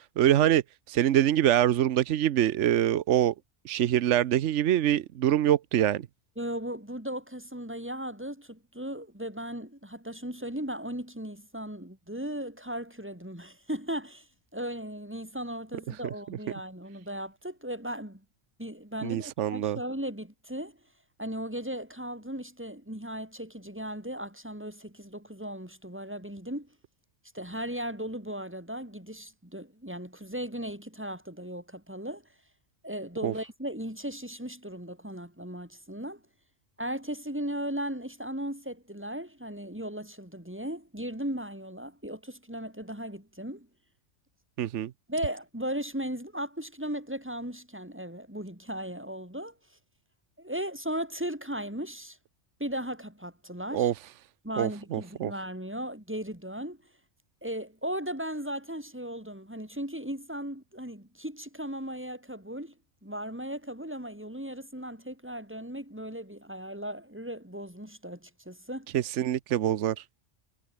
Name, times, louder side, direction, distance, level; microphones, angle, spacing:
voice 1, 0.2-0.6 0.9-3.3 3.7-6.0 19.0-19.8 33.2-33.3 44.6-44.9 53.7-53.9 54.6-55.3 68.9-70.0, right 11 dB, 85° right, 1.0 m, -24 dB
voice 2, 6.4-14.3 14.5-18.2 18.6-20.8 21.2-26.7 27.3-32.2 32.8-36.2 36.8-43.7 45.1-49.5 50.4-52.2 52.6-53.9 54.4-56.8 57.4-62.7 63.0-68.9, right 1 dB, 10° right, 4.1 m, -37 dB
omnidirectional pair, 1.2 m